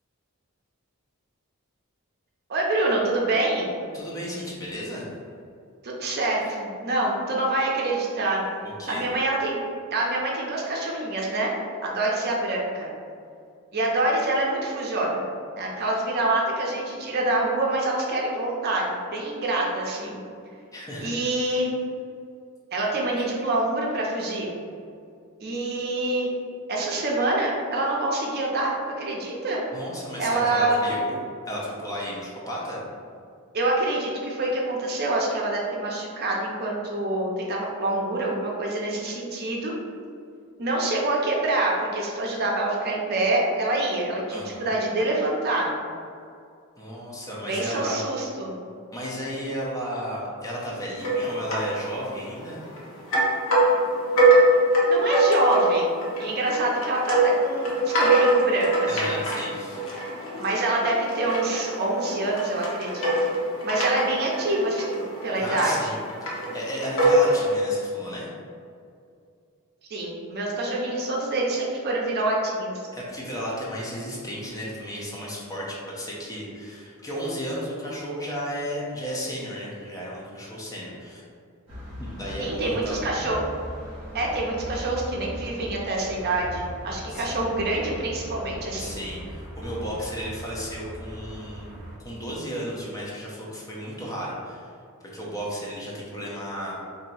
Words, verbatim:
Oi, Bruno, tudo bem? Tudo bem, gente? Beleza? Tudo certo. Não, tu não vai acreditar. O A minha quê? mãe, ela tem, a minha mãe tem duas cachorrinhas, né? A Doris e a Branca. E a Doris, ela é muito fujona. É aquelas vira-lata que a gente tira da rua, mas elas querem voltar. Bem ingrata, assim. E ela tem mania de pular um muro pra fugir. E essa semana, ela não conseguia andar, tu acredita? Nossa, mas será que ela Ela viu? Ela foi pular e machucou a pata? Eu acredito que foi o que aconteceu. Acho que ela deve ter machucado enquanto tentava pular um muro, alguma coisa nesse sentido. Não chegou a quebrar, porque se tu ajudava ela a ficar em pé, ela ia. Ela tinha Aham. dificuldade de levantar. Nossa, mas Pensa o ela. susto. Mas aí ela. Ela tá velhinha ou ela é jovem ainda? Não é jovem. E é engraçado que ela tá até com os cabelinhos brancos, Aham, assim. sim. Mas ela deve ter uns onze anos, eu acredito. Mas ela é bem ativa, assim, pela Ah, idade. sim. É, é a vira-latinha, né? Você falou, né? Sim, meus cachorrinhos, todos eles sempre foram vira-latinhas. É porque vira-lata é mais resistente, né? Ele também eles são mais fortes. Pode ser que. Porque onze anos o cachorro já é, já é sênior, né? Já é um cachorro sênior. Daí é Sim, boa, tem muitos então. cachorros. É, tem muitos cachorros que nem vivem até essa idade. Acho que Sim. cachorro grande, principalmente, assim. Sim, o meu boxer ele faleceu com, com doze anos e o médico já falou que foi muito raro, porque o boxer ele já tem problema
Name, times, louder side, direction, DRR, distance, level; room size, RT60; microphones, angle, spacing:
voice 1, 2.5-3.7 5.8-8.4 8.9-9.6 9.9-11.5 11.8-12.9 13.7-15.2 15.6-20.2 21.0-21.7 22.7-24.5 25.4-26.3 26.7-29.6 30.2-30.8 33.5-39.7 40.6-45.7 47.5-48.5 54.9-55.9 56.2-59.2 60.4-63.3 63.6-65.7 69.9-72.8 82.4-83.4 84.1-89.0, right 2 dB, 50° right, -2 dB, 0.6 m, -26 dB
voice 2, 3.9-5.1 8.6-9.0 20.7-21.2 29.7-31.1 31.5-32.8 44.3-44.7 46.8-48.0 48.9-52.7 58.9-59.8 65.4-68.3 72.9-81.2 82.0-83.0 87.1-87.5 88.8-91.7 92.0-94.7 95.1-96.7, equal, 15° left, -5 dB, 0.7 m, -33 dB
sound 1, 51.0-51.8 52.0-52.8 53.1-67.5, right 1 dB, 65° left, 0.9 m, -23 dB
sound 2, 81.7-92.0, equal, 30° right, 1.4 m, -39 dB
2.8 x 2.7 x 4.2 m, 2.3 s
head